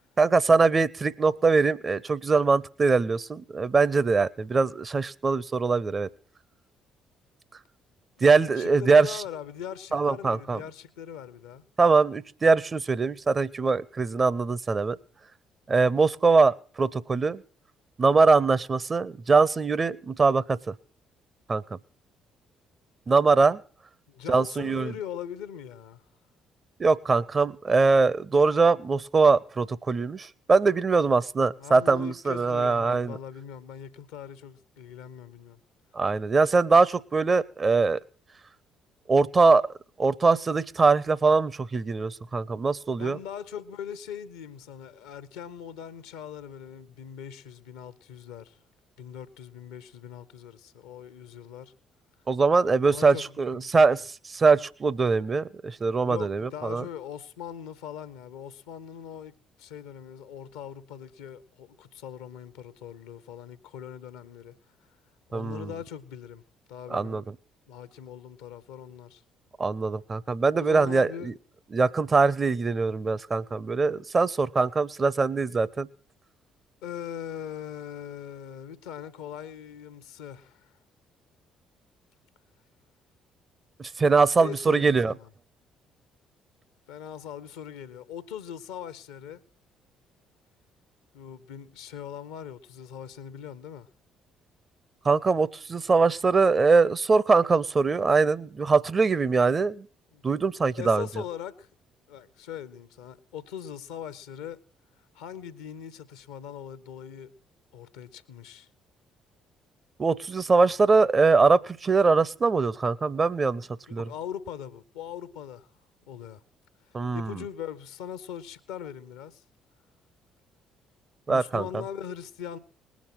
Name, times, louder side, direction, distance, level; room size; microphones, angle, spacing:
voice 1, 0.2-6.1 8.2-9.2 9.9-10.6 11.8-15.0 15.7-17.4 18.0-20.7 21.5-21.6 23.1-23.6 24.3-24.9 26.8-33.2 35.9-38.0 39.1-39.7 40.0-43.2 52.3-56.8 65.3-65.7 66.9-67.2 69.6-71.3 71.7-75.9 83.8-85.1 95.0-99.9 100.2-101.2 110.0-114.1 116.9-117.4 121.3-121.7, right 4 dB, 30° right, 0.6 m, -22 dB
voice 2, 8.2-11.6 24.1-26.0 31.1-31.2 31.6-35.6 43.0-48.6 49.0-51.7 52.9-54.0 56.1-59.3 59.6-64.6 65.3-66.4 66.7-67.2 67.7-69.2 70.5-71.3 76.8-80.7 84.4-85.3 86.9-89.4 91.1-93.9 100.1-100.2 100.8-101.7 102.1-104.6 105.1-107.3 107.7-108.7 114.0-115.7 116.1-116.4 117.1-119.4 121.3-122.6, left 9 dB, 70° left, 0.7 m, -40 dB
19.5 x 7.2 x 6.0 m
figure-of-eight pair, 45°, 0 cm